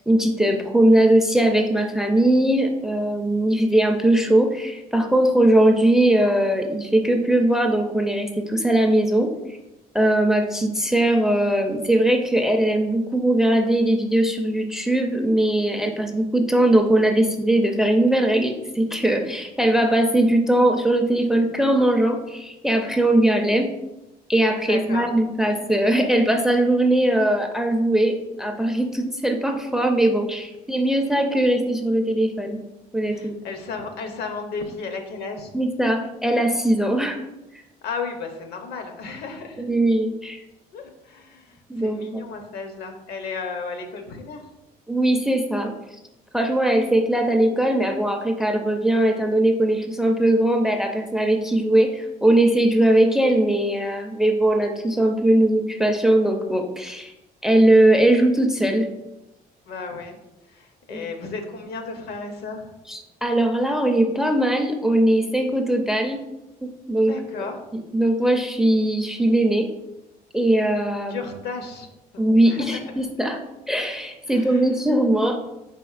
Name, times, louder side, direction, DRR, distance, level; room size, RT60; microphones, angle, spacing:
voice 1, 0.1-9.3 9.9-23.7 24.3-32.6 32.9-33.4 35.5-37.2 39.6-40.4 41.7-42.2 44.9-45.7 46.3-57.1 57.4-58.9 60.9-61.1 62.9-66.2 66.6-67.1 67.7-69.7 70.3-71.3 72.2-73.4 73.7-75.4, right 1 dB, 5° right, 4 dB, 0.4 m, -20 dB
voice 2, 24.6-25.1 33.1-35.5 37.8-39.7 40.7-44.4 59.7-60.2 60.5-62.7 67.0-67.6 71.1-71.9 72.1-72.8 74.3-74.7, left 4 dB, 70° left, 5 dB, 0.7 m, -34 dB
4.2 x 4.2 x 2.4 m, 0.95 s
cardioid pair, 110°, 17 cm